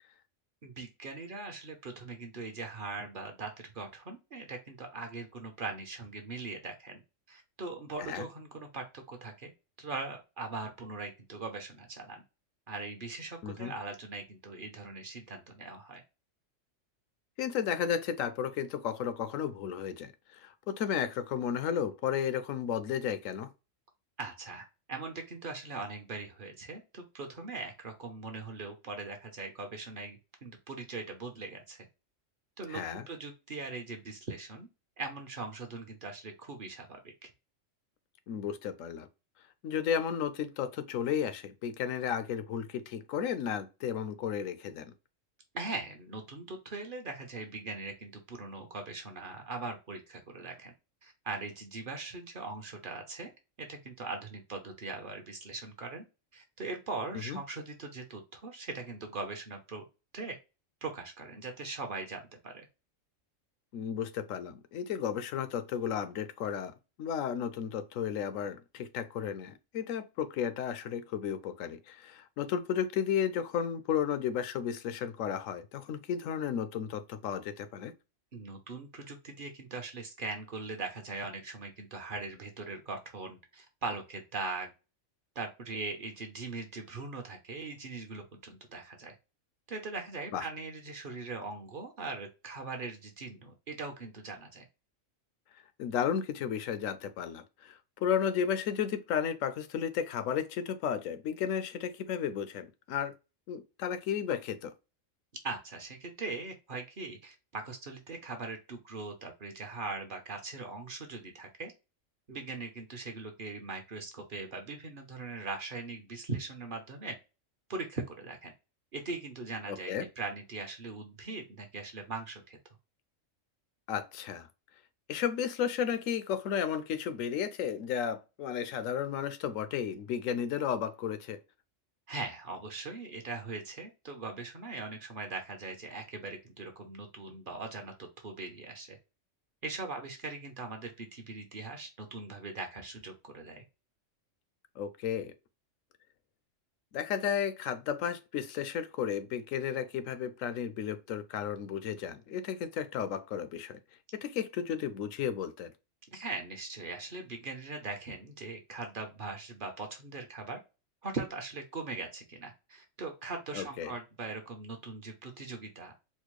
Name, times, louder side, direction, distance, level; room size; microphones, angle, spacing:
voice 1, 0.6-7.0 7.3-9.5 9.8-12.2 12.7-16.0 24.2-31.9 32.6-34.7 35.0-37.3 45.5-50.7 51.0-53.3 53.6-56.0 56.3-59.8 60.1-60.4 60.8-62.7 78.3-84.7 85.4-89.2 89.7-94.7 105.4-111.7 112.3-117.1 117.7-118.5 118.9-122.6 132.1-139.0 139.6-143.6 156.1-160.6 161.0-165.9, right 3 dB, 45° right, 0.8 m, -40 dB
voice 2, 13.4-13.7 17.4-23.5 32.7-33.0 38.3-39.1 39.6-44.9 57.3-57.4 63.7-66.7 67.0-77.9 90.3-90.5 95.8-103.1 103.5-104.7 119.7-120.1 123.9-124.5 125.1-131.4 144.8-145.3 146.9-153.8 154.1-155.7 163.5-163.9, left 8 dB, 85° left, 1.0 m, -33 dB
4.3 x 2.1 x 3.0 m
omnidirectional pair, 1.3 m